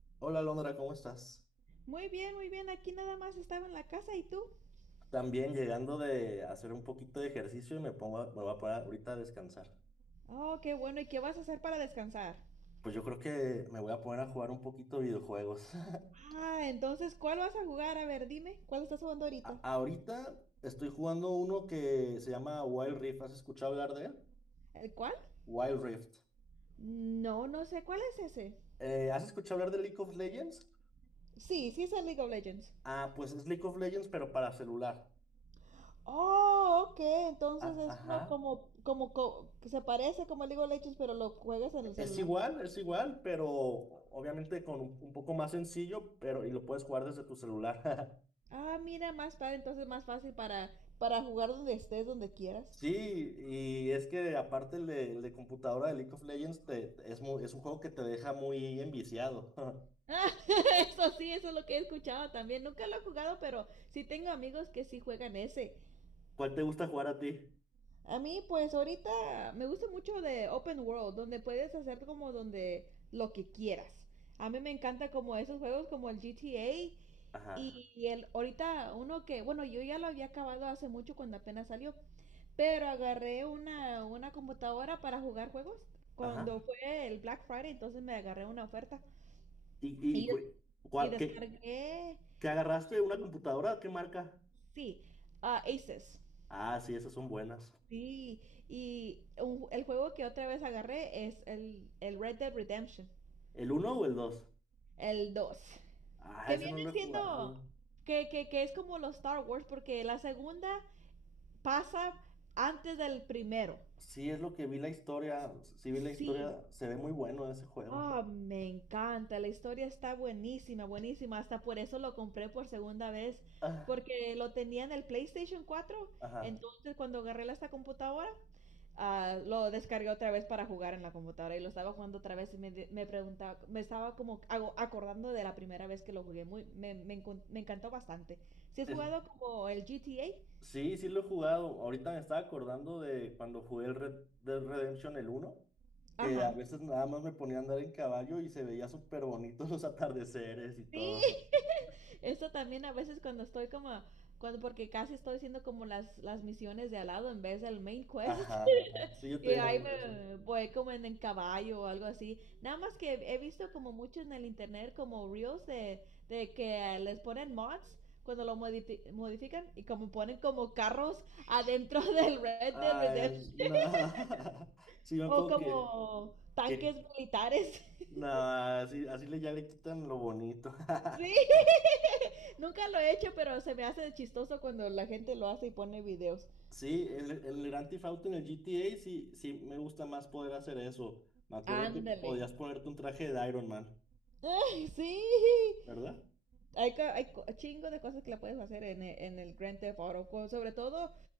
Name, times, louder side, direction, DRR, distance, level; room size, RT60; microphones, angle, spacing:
voice 1, 0.2-1.4 5.1-9.7 12.8-16.0 19.4-20.4 20.6-24.1 25.5-26.0 28.8-30.6 32.8-35.0 37.6-38.3 42.0-48.1 52.8-59.8 66.4-67.4 77.3-77.7 86.2-86.5 89.8-90.4 90.9-91.3 92.4-94.3 96.5-97.7 103.5-104.4 106.2-107.6 114.1-118.0 123.6-123.9 126.2-126.5 138.9-139.0 140.6-145.6 146.2-151.2 158.2-158.7 159.2-160.0 172.7-175.8 176.7-176.8 178.1-181.2 186.8-191.2 191.5-193.9 195.9-196.2, left 1 dB, ahead, 3 dB, 3.0 m, -39 dB
voice 2, 1.9-4.5 10.3-12.3 16.2-19.6 24.7-25.2 26.8-28.5 31.4-32.7 35.7-38.6 38.8-42.2 48.5-50.7 51.0-52.6 60.1-65.7 68.0-72.8 73.1-74.0 74.4-76.9 77.6-81.9 82.6-85.8 86.2-88.9 90.1-90.3 91.0-92.2 94.8-94.9 95.4-96.2 97.9-103.1 105.0-105.8 106.5-107.5 108.1-110.8 111.6-112.1 112.6-113.8 116.2-116.5 117.9-123.6 123.9-126.1 126.4-128.3 129.0-138.2 138.7-140.3 146.2-146.5 150.9-154.0 154.4-166.0 166.3-167.9 168.3-174.2 175.3-176.3 176.6-178.2 181.2-186.4 191.7-192.3 194.4-195.9 196.7-201.1, right 7 dB, 40° right, 13 dB, 0.6 m, -37 dB
18.5 x 12.0 x 3.3 m, 0.35 s
cardioid pair, 90°, 20 cm